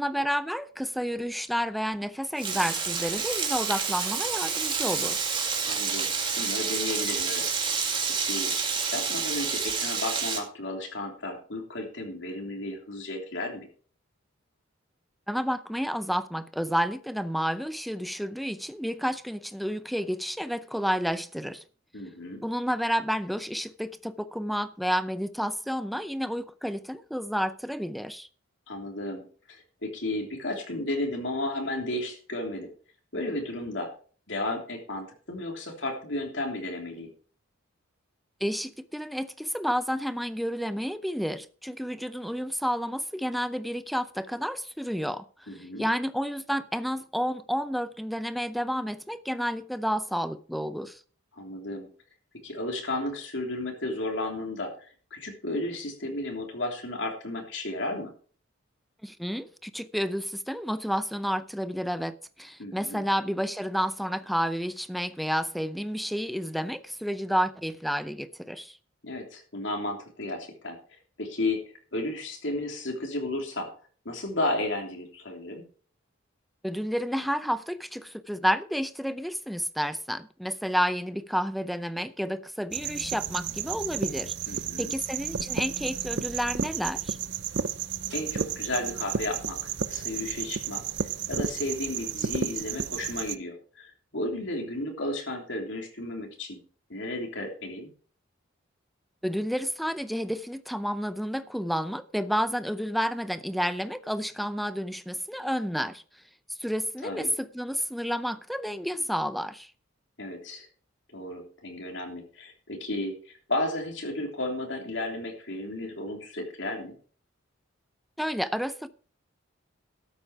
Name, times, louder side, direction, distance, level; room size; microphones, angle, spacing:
voice 1, 0.0-5.3 15.3-21.6 22.4-28.3 38.4-51.0 59.0-68.8 76.6-84.3 84.8-87.2 99.2-106.0 106.5-109.7 118.2-118.9, equal, ahead, 0.6 m, -30 dB
Frying (food), 2.4-10.4, right 5 dB, 25° right, 2.3 m, -29 dB
voice 2, 5.7-7.6 8.2-8.5 8.9-13.7 21.9-22.4 28.7-29.2 29.5-32.7 33.1-33.9 34.3-37.1 45.5-45.8 51.3-51.9 52.4-58.1 62.6-63.0 69.0-70.8 71.2-71.6 71.9-73.7 74.0-75.6 84.5-84.9 88.1-89.6 89.9-90.8 91.3-96.6 96.9-97.9 107.0-107.3 110.2-110.7 111.1-116.9, left 1 dB, 60° left, 3.4 m, -33 dB
sound 1, 82.7-93.4, right 7 dB, 55° right, 0.6 m, -32 dB
13.0 x 8.8 x 4.8 m
head